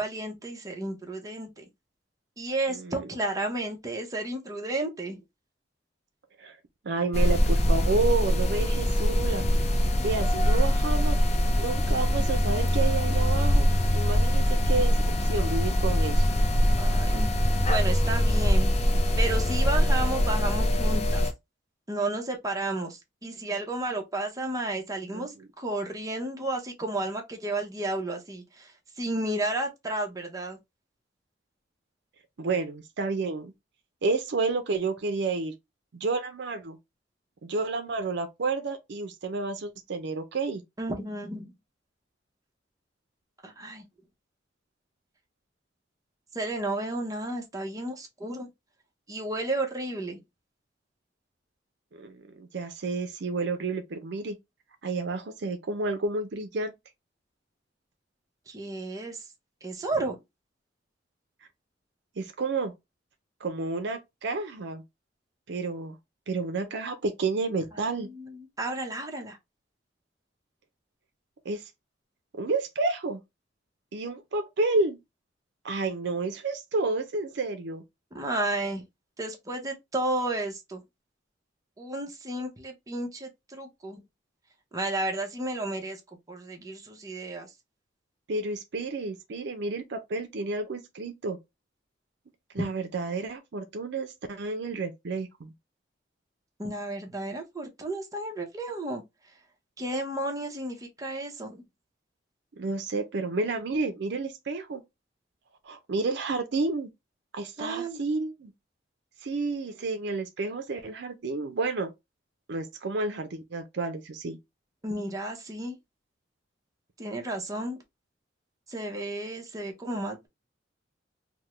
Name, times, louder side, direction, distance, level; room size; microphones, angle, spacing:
voice 1, 0.0-1.7 2.4-5.2 16.8-21.3 21.9-30.6 40.8-41.5 43.4-43.8 46.3-48.5 49.1-50.2 58.5-59.3 59.6-60.2 67.7-69.4 78.1-78.8 79.2-80.8 81.8-84.0 84.7-86.0 86.3-87.5 96.6-99.0 99.8-101.6 107.6-108.0 114.8-115.7 117.0-117.8 118.7-120.3, right 2 dB, 20° right, 0.8 m, -32 dB
voice 2, 2.8-3.1 6.4-6.6 6.8-9.5 10.0-11.2 11.6-13.7 13.9-14.9 15.2-16.2 25.1-25.3 32.4-33.5 34.0-35.5 35.9-36.8 37.4-40.6 52.0-54.4 54.8-56.7 62.2-62.7 63.4-64.8 65.5-66.0 66.3-68.1 71.5-71.6 72.3-73.2 73.9-75.0 75.6-77.8 88.3-91.4 92.5-95.5 102.6-104.8 105.7-106.9 107.3-108.5 109.2-111.9 112.5-114.4, right 3 dB, 65° right, 0.5 m, -30 dB
sound 1, 7.1-21.3, equal, 35° left, 0.5 m, -23 dB
3.5 x 2.1 x 2.9 m
head